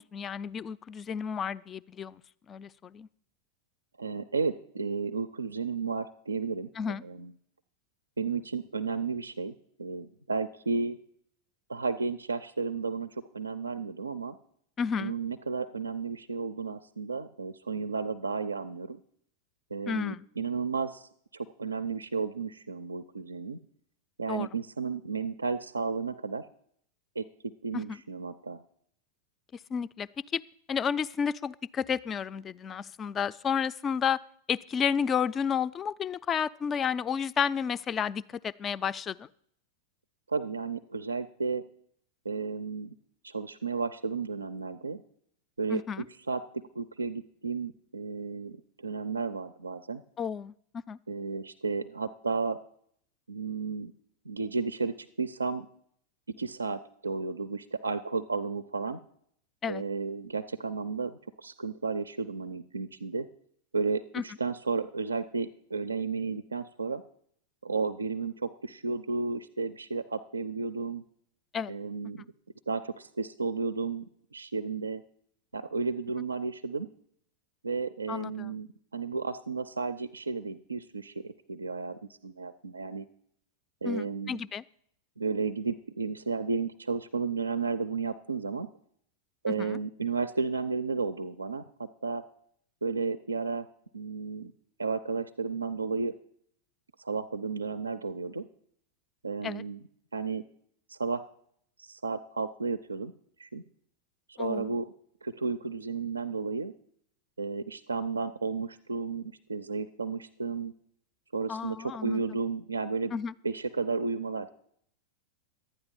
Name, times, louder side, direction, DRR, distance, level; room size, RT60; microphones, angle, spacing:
voice 1, 0.0-2.2 2.5-3.1 6.8-7.0 14.8-15.1 19.9-20.2 24.3-24.6 27.7-28.0 29.7-30.4 30.7-34.2 34.5-39.3 45.7-46.1 50.2-50.5 50.9-51.0 59.6-59.8 64.1-64.2 71.5-71.7 72.2-72.3 78.1-78.6 83.8-84.6 89.6-89.8 99.4-99.6 104.4-104.7 111.5-112.2 113.1-113.3, left 7 dB, 25° left, 18 dB, 0.3 m, -31 dB
voice 2, 4.0-6.7 7.0-7.3 8.2-9.5 9.8-11.0 11.7-14.4 15.0-19.0 19.7-23.6 24.2-26.5 27.2-28.6 40.3-41.6 42.2-42.9 43.2-45.0 45.6-50.0 51.1-52.6 53.3-53.9 54.3-55.7 56.4-59.0 59.7-63.3 63.7-67.0 67.6-71.0 71.7-72.2 72.7-75.0 75.5-76.9 77.6-83.1 83.8-84.4 85.2-88.7 89.4-92.3 92.8-93.7 93.9-94.5 94.8-96.2 97.0-98.4 99.2-99.8 100.1-100.4 100.9-101.3 101.8-103.1 103.4-103.6 104.3-104.9 105.2-106.7 107.4-110.7 111.3-113.1 113.4-114.5, right 4 dB, 80° right, 13 dB, 0.4 m, -33 dB
11.5 x 9.3 x 5.3 m, 0.66 s
figure-of-eight pair, 90°, 0 cm